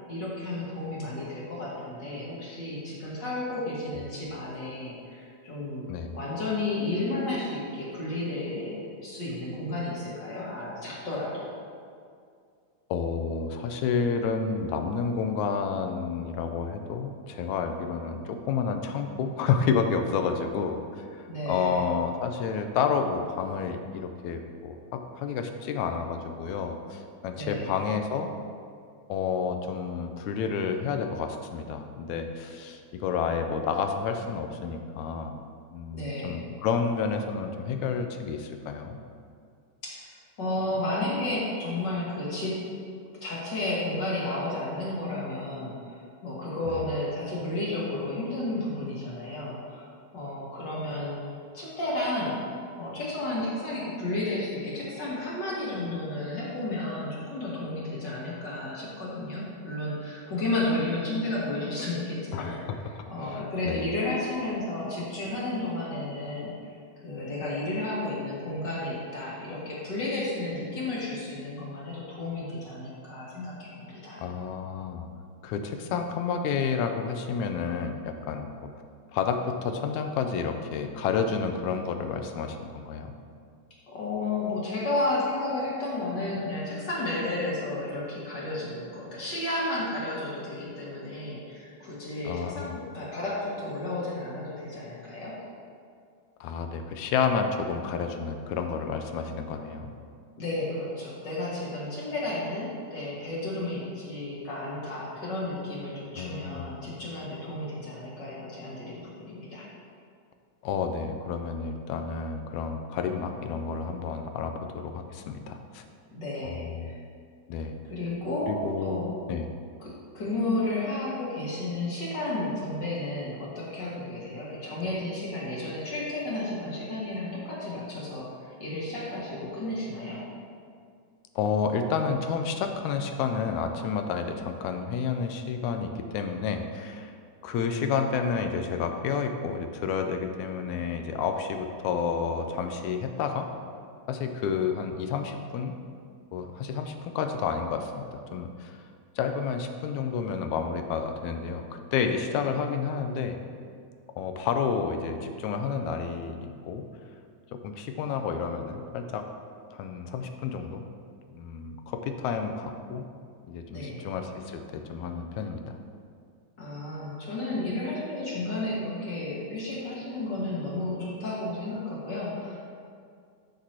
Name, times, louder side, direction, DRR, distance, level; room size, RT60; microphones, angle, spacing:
voice 1, 0.1-5.9 6.1-11.5 21.3-21.8 27.3-27.7 35.9-36.4 39.8-40.1 40.4-42.6 43.2-51.2 51.5-52.4 52.8-62.6 63.1-66.7 67.0-74.2 83.9-95.4 100.4-109.7 116.1-116.9 117.9-119.1 119.8-130.2 152.3-152.4 163.7-164.1 166.6-172.8, left 2 dB, 40° left, -6 dB, 2.0 m, -32 dB
voice 2, 12.9-28.3 29.1-35.4 35.7-39.0 46.7-46.8 62.3-62.8 63.2-63.9 74.2-75.1 75.4-78.7 79.1-83.2 92.3-92.8 96.4-99.9 106.2-106.7 110.6-115.8 116.4-116.9 117.5-117.8 118.5-119.5 131.4-137.1 137.4-143.5 144.1-145.8 146.3-148.8 149.2-153.4 154.2-156.4 156.7-156.8 157.5-159.3 159.7-160.8 161.3-163.1 163.5-165.6, left 6 dB, 85° left, 6 dB, 2.0 m, -30 dB
13.0 x 6.1 x 2.9 m, 2.2 s
omnidirectional pair, 3.4 m